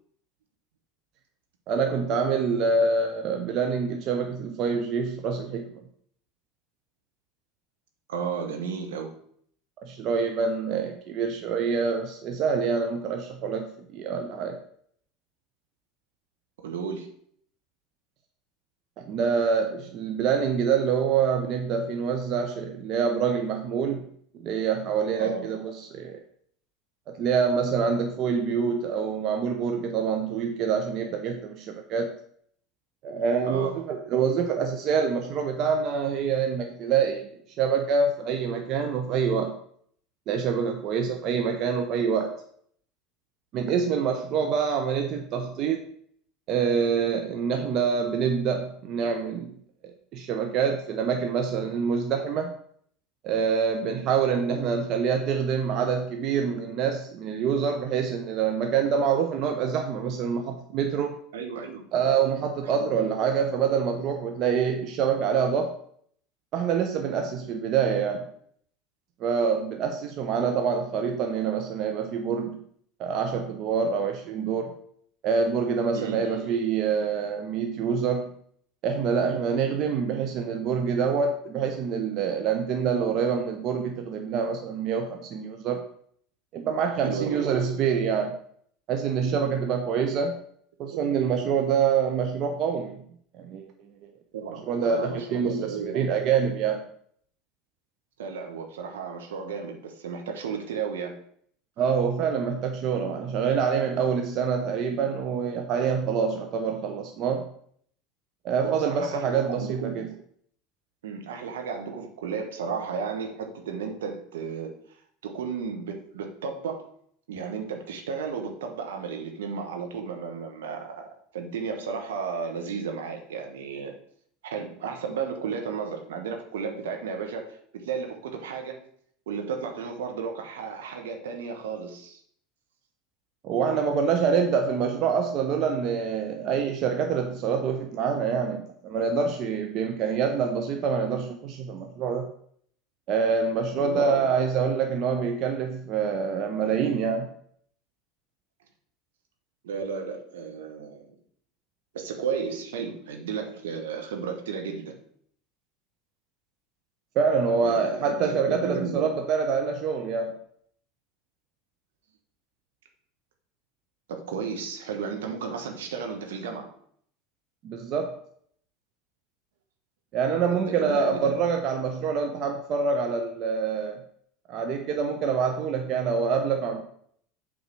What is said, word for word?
انا كنت عامل بلاننج لشبكه ال فايف جي في راس الحكمه. اه جميل أوي. مشروع يبان كبير شويه بس سهل، يعني ممكن اشرحه لك في دقيقه ولا حاجه. قولولي. احنا البلاننج ده اللي هو بنبدا فيه نوزع ش- اللي هي ابراج المحمول اللي هي حوالينك اه. كده. بص، هتلاقيها مثلا عندك فوق البيوت او معمول برج طبعا طويل كده عشان يبدا يخدم الشبكات. آه، اه. الوظيفة الوظيفة الأساسية للمشروع بتاعنا هي إنك تلاقي شبكة في أي مكان وفي أي وقت. تلاقي شبكة كويسة في أي مكان وفي أي وقت. من اسم المشروع بقى عملية التخطيط. آه، إن إحنا بنبدأ نعمل الشبكات في الأماكن مثلا المزدحمة. آه، بنحاول إن إحنا نخليها تخدم عدد كبير من الناس من اليوزر، بحيث إن لو المكان ده معروف إن هو يبقى زحمة مثلا محطة مترو ايوه ايوه. أو محطة قطر ولا حاجة، فبدل ما تروح وتلاقي إيه الشبكة عليها ضغط. فاحنا لسه بنأسس في البداية يعني. فبنأسس ومعانا طبعا الخريطة إن هنا مثلا هيبقى فيه برج عشر أدوار أو عشرين دور. آه، البرج ده مثلا هيبقى امم. فيه آه، مية يوزر. احنا لا احنا هنخدم بحيث ان البرج دوت بحيث ان ال- الانتنة اللي قريبة من البرج تخدم لها مثلا مية وخمسين يوزر. يبقى معاك حلو خمسين قوي يوزر ده. سبير يعني. بحيث ان الشبكة تبقى كويسة. خصوصا ان المشروع ده مشروع قومي يعني. المشروع ده اه داخل فيه مشروع جامد جدا. مستثمرين أجانب يعني. لا لا، هو بصراحة مشروع جامد بس محتاج شغل كتير قوي يعني. اه هو فعلا محتاج شغل، احنا شغالين عليه من اول السنة تقريبا وحاليا خلاص يعتبر خلصناه. آه، هو فاضل بصراحة بس احلى حاجات حاجة بسيطة عندكم. كده. مم. احلى حاجه عندكم في الكليه بصراحه، يعني حته ان انت ت- تكون بت- بتطبق. يعني انت بتشتغل وبتطبق عمل الاتنين مع على طول ما ما ما ما فالدنيا بصراحه لذيذه معاك يعني. حلو، احسن بقى من الكليات النظر. احنا عندنا في الكليات بتاعتنا يا باشا بتلاقي اللي في الكتب حاجه، واللي بتطلع تشوفه في ارض الواقع ح- حاجه تانية خالص. هو احنا ما كناش هنبدأ في المشروع اصلا لولا ان اي شركات الاتصالات وقفت معانا يعني. احنا ما نقدرش بامكانياتنا البسيطة ما نقدرش نخش في المشروع ده. آه، المشروع ده والله. عايز اقول لك ان هو بيكلف آه، ملايين يعني. لا لا لا آه، بس كويس حلو هيدي لك آه، خبره كتيره جدا. فعلا هو آه، حتى شركات الاتصالات بتعرض علينا شغل يعني. طب كويس حلو، يعني انت ممكن اصلا تشتغل وانت في الجامعه. بالظبط. يعني انا طب ده ممكن جميل قوي ده. افرجك على المشروع لو انت حابب تتفرج على ال عليه كده. ممكن ابعته لك يعني او اقابلك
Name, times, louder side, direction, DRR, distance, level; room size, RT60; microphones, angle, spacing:
voice 1, 1.7-5.7 9.8-14.6 19.0-24.1 24.3-26.2 27.1-32.1 33.0-37.3 37.6-39.6 40.3-42.3 43.5-45.9 46.5-49.6 49.8-52.5 53.2-61.2 61.9-65.8 66.5-68.3 69.2-72.6 73.0-74.7 75.2-78.3 78.8-85.8 86.5-88.4 88.9-90.4 90.8-93.0 93.4-93.7 94.7-96.8 101.8-107.5 108.4-110.1 133.4-142.3 143.1-147.3 157.2-160.4 167.6-168.2 170.1-174.0 174.5-176.8, right 6 dB, 45° right, 4 dB, 0.9 m, -26 dB
voice 2, 8.1-9.2 16.6-17.1 25.2-25.5 33.4-33.7 61.3-61.9 62.6-62.9 75.9-76.2 87.0-87.4 90.9-91.1 94.3-96.0 98.2-101.2 108.6-110.0 111.0-114.8 115.2-116.9 117.3-121.1 121.3-123.9 124.4-128.9 129.3-132.2 143.7-144.3 149.6-151.1 151.9-155.0 157.6-159.1 164.1-166.7 170.5-171.4, right 6 dB, 70° right, 3 dB, 1.3 m, -33 dB
8.0 x 3.8 x 6.2 m, 0.63 s
figure-of-eight pair, 75°, 0 cm